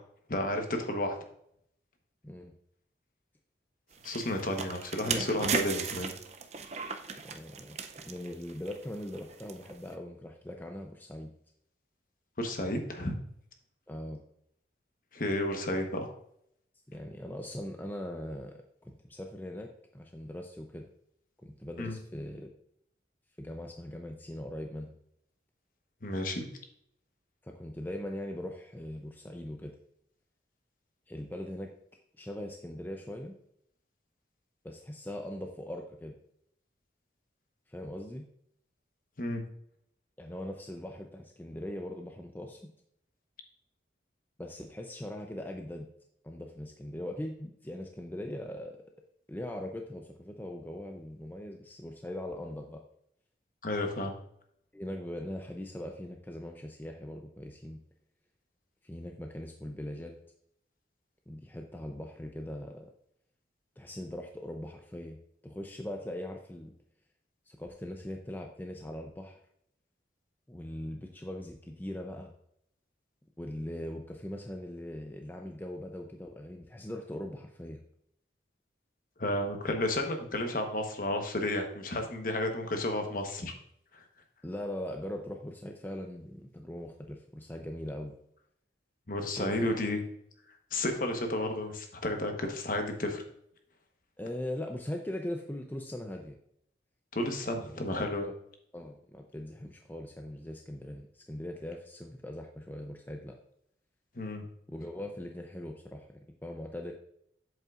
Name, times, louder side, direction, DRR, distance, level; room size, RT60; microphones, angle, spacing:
voice 1, 0.3-1.2 4.0-6.1 12.4-13.2 15.1-16.1 21.8-21.9 26.0-26.5 39.2-39.4 53.6-54.1 79.2-83.5 89.1-90.0 90.7-93.2 97.1-98.2 104.1-104.4, left 1 dB, 50° left, 4 dB, 1.1 m, -32 dB
sound 1, 3.9-9.9, right 5 dB, 35° right, 0.5 m, -36 dB
voice 2, 7.2-7.8 8.1-11.3 13.9-14.2 16.9-20.9 21.4-22.5 23.4-24.9 27.4-29.8 31.1-31.7 32.2-33.3 34.6-36.2 37.7-38.3 40.2-42.7 44.4-45.9 46.2-48.8 49.3-52.8 54.7-57.8 58.8-60.1 61.3-62.9 63.8-65.2 65.4-66.7 67.5-69.4 70.5-72.3 73.4-77.8 84.4-88.2 89.2-89.7 94.2-96.4 97.6-98.3 98.7-103.4 104.7-106.9, left 1 dB, 10° left, 2 dB, 0.5 m, -40 dB
7.9 x 7.4 x 2.5 m, 0.71 s
head